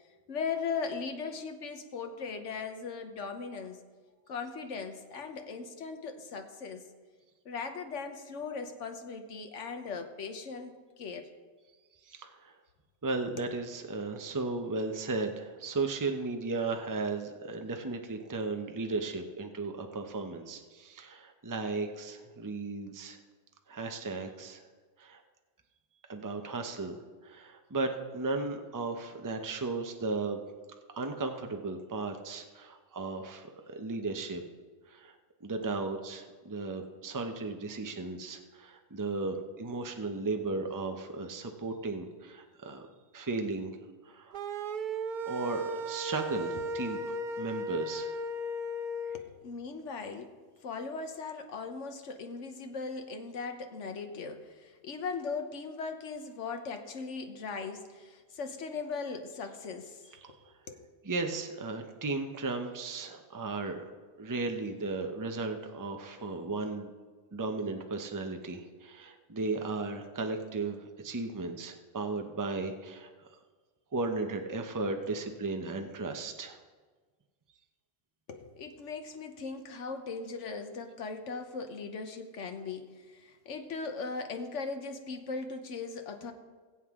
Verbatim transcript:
where uh, leadership is portrayed as uh, dominance, confidence, and instant success rather than slow responsibility and uh, patient care. Well, that is uh, so well said. Social media has uh, definitely turned leadership into a performance. Likes, reels, hashtags about hustle, but none of that shows the uncomfortable parts of leadership, the doubts, the solitary decisions, the emotional labor of uh, supporting, uh, failing, or struggle team members. Meanwhile, followers are almost invisible in that narrative, even though teamwork is what actually drives sustainable success. Yes, uh, team trumps are rarely the result of uh, one dominant personality. They are collective achievements powered by coordinated effort, discipline, and trust. It makes me think how dangerous the cult of leadership can be. It uh, encourages people to chase authority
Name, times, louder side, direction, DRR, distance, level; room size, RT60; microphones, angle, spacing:
voice 1, 0.3-3.8 4.3-6.8 7.4-11.2 49.1-50.3 50.6-60.0 60.7-60.8 78.3-86.3, left 4 dB, 75° left, 6 dB, 1.4 m, -38 dB
voice 2, 12.1-12.5 13.0-23.2 23.7-24.6 25.0-25.2 26.1-30.4 30.9-34.4 34.9-35.1 35.4-42.9 43.1-43.8 44.0-44.4 45.2-47.0 47.4-48.1 60.2-60.5 61.0-63.8 64.2-66.9 67.3-73.1 73.9-76.6, right 3 dB, 20° right, 5 dB, 0.7 m, -35 dB
sound 1, 44.3-49.2, right 1 dB, 60° right, 0.5 m, -35 dB
21.0 x 7.8 x 3.7 m, 1.4 s
omnidirectional pair, 1.3 m